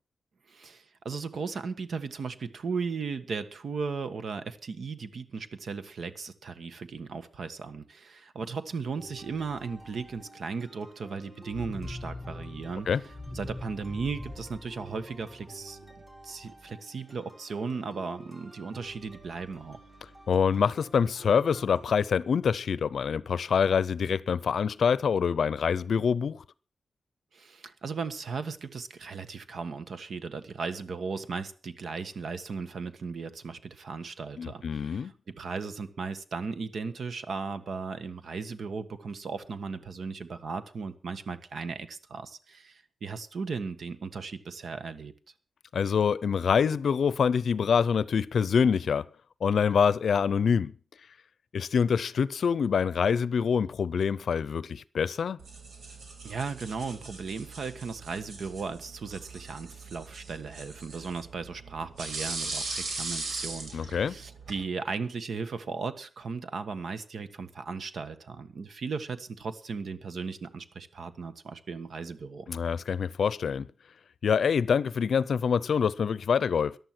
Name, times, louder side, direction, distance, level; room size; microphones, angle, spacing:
voice 1, 0.5-12.9 13.3-15.8 16.2-19.8 27.3-45.1 56.2-72.5, right 5 dB, 65° right, 1.5 m, -36 dB
sound 1, 9.0-22.0, right 1 dB, 20° right, 3.1 m, -51 dB
sound 2, 11.5-15.5, left 2 dB, 15° left, 0.7 m, -42 dB
voice 2, 20.3-26.4 34.4-35.1 45.7-49.1 49.4-50.7 51.5-55.4 63.7-64.2 72.5-73.7 74.2-76.8, left 6 dB, 70° left, 0.6 m, -25 dB
sound 3, 55.4-64.6, right 3 dB, 80° right, 5.2 m, -39 dB
14.5 x 11.0 x 6.1 m
wide cardioid pair, 125°, 0 cm